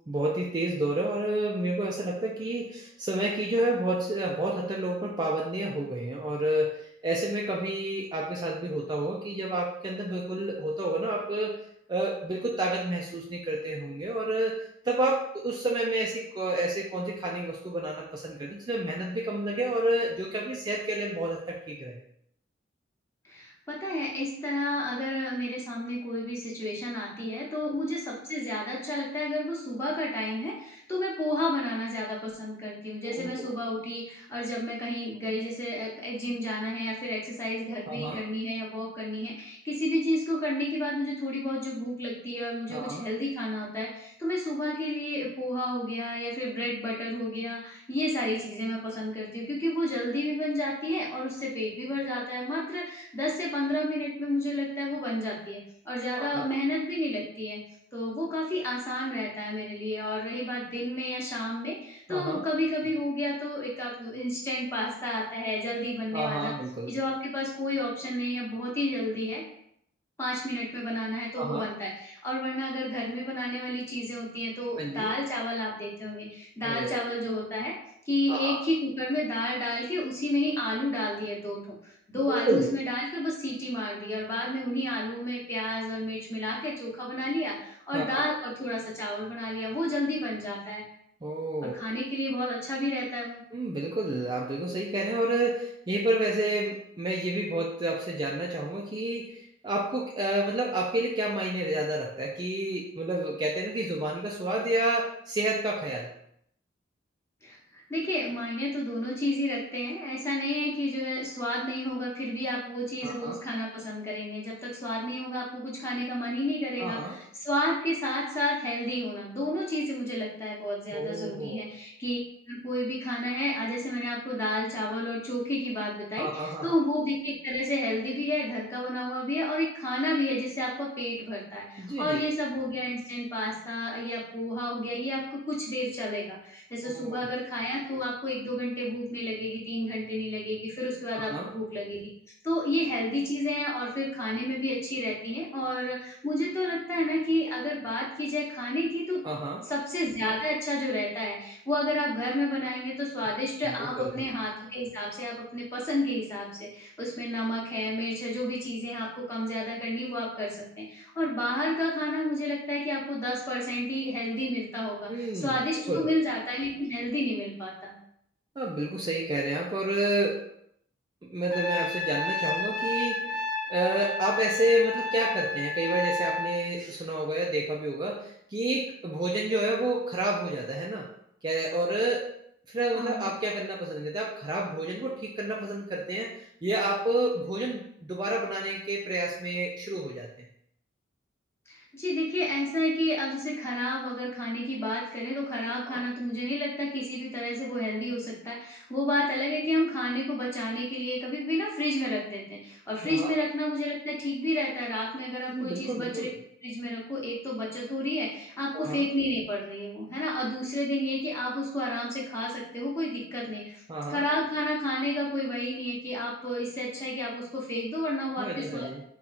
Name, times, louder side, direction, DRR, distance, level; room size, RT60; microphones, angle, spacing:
voice 1, 0.1-11.6 11.9-22.0 33.0-33.5 37.9-38.2 42.7-43.1 56.2-56.5 62.1-62.4 66.1-66.9 71.4-71.7 74.8-75.1 76.6-77.0 78.3-78.6 82.3-82.7 87.9-88.3 91.2-91.8 93.5-106.1 113.0-113.4 116.8-117.1 120.9-121.6 126.2-126.8 131.8-132.2 136.8-137.2 141.1-141.5 149.2-149.7 153.8-154.1 165.1-165.5 165.9-166.1 168.6-170.5 171.3-173.4 173.7-181.1 181.4-182.3 182.7-190.5 195.9-196.0 203.0-203.3 205.5-206.3 208.7-209.0 213.9-214.2 218.4-219.0, right 1 dB, 20° right, -1 dB, 0.3 m, -30 dB
voice 2, 23.3-55.6 55.8-57.6 57.9-66.5 66.9-69.4 70.2-77.7 78.0-90.8 91.6-93.4 107.4-122.2 122.5-142.1 142.4-149.2 149.6-167.9 182.9-183.3 191.7-206.3 206.6-213.8 214.1-218.9, left 1 dB, 15° left, -4 dB, 0.9 m, -31 dB
Trumpet, 171.5-176.6, left 3 dB, 90° left, 0.9 m, -31 dB
4.2 x 2.4 x 4.0 m, 0.70 s
head